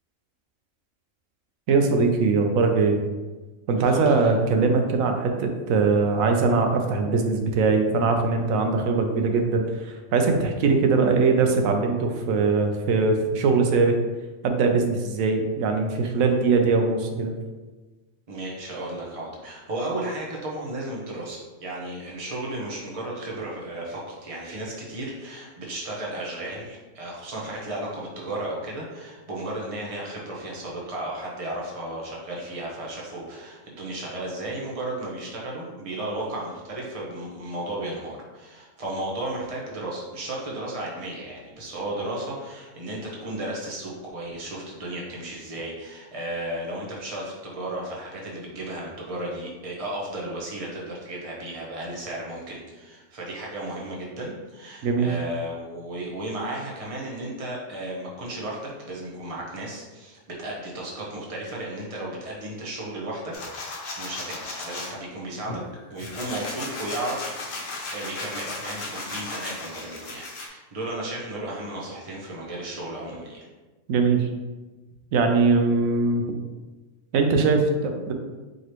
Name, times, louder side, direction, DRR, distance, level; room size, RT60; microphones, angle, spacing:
voice 1, 1.7-3.0 3.7-14.0 14.4-17.3 54.8-55.1 73.9-74.3 75.1-76.3 77.1-78.1, right 4 dB, 90° right, 4 dB, 1.0 m, -21 dB
voice 2, 3.8-4.3 18.3-63.3 64.0-65.6 65.9-73.4, right 1 dB, 30° right, -3 dB, 0.8 m, -34 dB
sound 1, 63.3-64.9 65.5-70.5, left 2 dB, 85° left, 1.2 m, -35 dB
4.9 x 3.1 x 3.0 m, 1.2 s
omnidirectional pair, 1.4 m